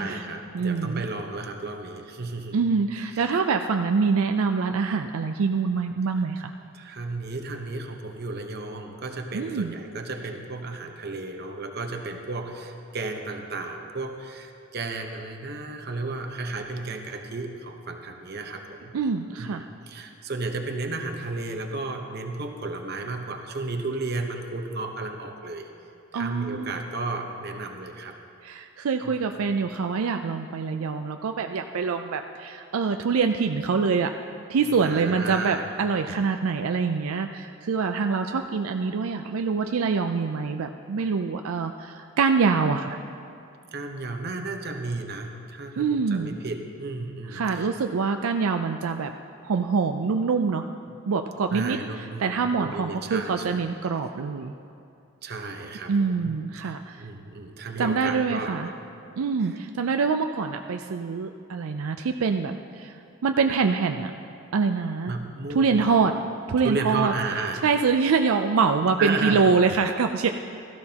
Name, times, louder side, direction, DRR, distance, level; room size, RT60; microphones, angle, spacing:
voice 1, 0.0-2.6 3.0-3.4 6.7-18.9 19.3-25.7 26.1-28.2 29.0-29.2 34.8-35.6 43.7-47.7 51.5-53.6 55.2-58.6 59.4-59.5 65.1-66.0 66.6-67.6 69.0-69.5, right 3 dB, 50° right, 4 dB, 0.9 m, -33 dB
voice 2, 0.5-1.0 2.5-6.5 9.3-9.8 18.9-19.6 26.1-26.7 28.4-34.1 34.5-43.0 45.8-46.3 47.3-49.1 49.4-50.7 51.1-54.5 55.9-57.1 57.8-58.7 59.2-62.9 63.2-64.1 64.5-65.1 65.5-66.2 66.5-67.1 67.6-70.3, right 5 dB, 80° right, 6 dB, 0.4 m, -25 dB
16.0 x 13.5 x 2.9 m, 2.5 s
head